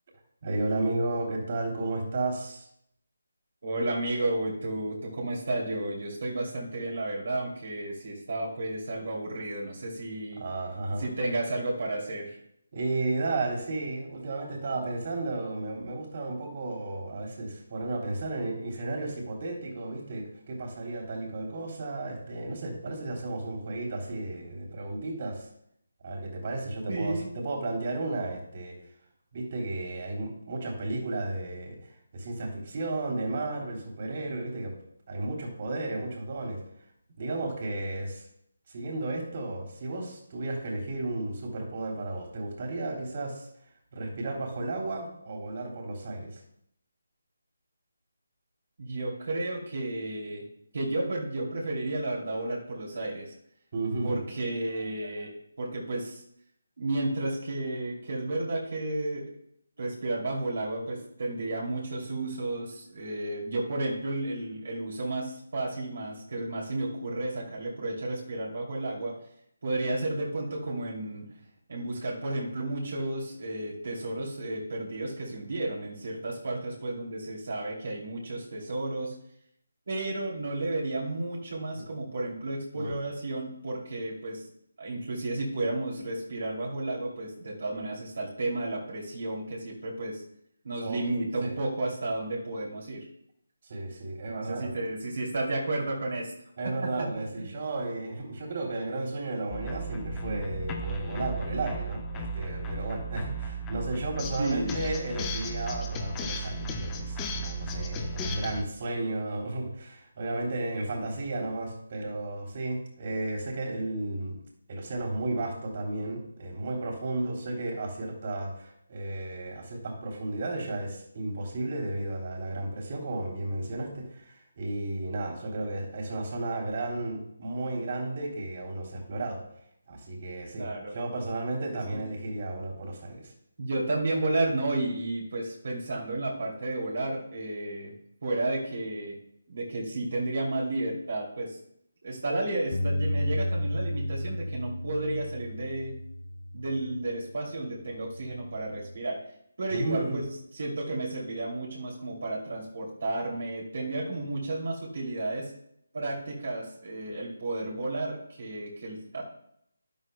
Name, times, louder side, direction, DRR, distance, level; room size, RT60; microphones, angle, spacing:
voice 1, 0.4-2.7 10.4-11.0 12.7-25.5 26.0-28.7 29.3-34.7 35.1-36.6 37.1-38.2 38.7-43.5 43.9-46.4 53.7-54.2 81.8-81.9 82.7-83.0 90.8-91.0 91.4-91.5 93.6-94.8 96.6-114.4 114.7-129.4 129.9-133.3 149.7-150.2, right 2 dB, 45° right, 0 dB, 3.2 m, -33 dB
voice 2, 3.6-10.4 11.0-12.4 26.9-27.3 48.8-50.4 50.7-53.3 54.0-55.3 55.6-56.2 56.8-59.2 59.8-69.2 69.6-71.3 71.7-79.1 79.9-84.4 84.8-90.2 90.6-93.1 94.3-96.3 97.4-97.5 104.4-104.8 130.6-130.9 131.9-132.0 133.6-137.9 138.2-139.1 139.5-141.6 142.0-146.0 146.5-149.2 149.6-150.2 150.5-155.5 155.9-159.2, right 2 dB, 60° right, -3 dB, 2.9 m, -32 dB
sound 1, 99.5-108.6, right 1 dB, 15° left, 0.9 m, -35 dB
Bass guitar, 142.7-147.2 147.8-149.0, left 1 dB, 60° left, 0.9 m, -33 dB
12.5 x 11.5 x 2.3 m, 0.74 s
figure-of-eight pair, 150°, 0 cm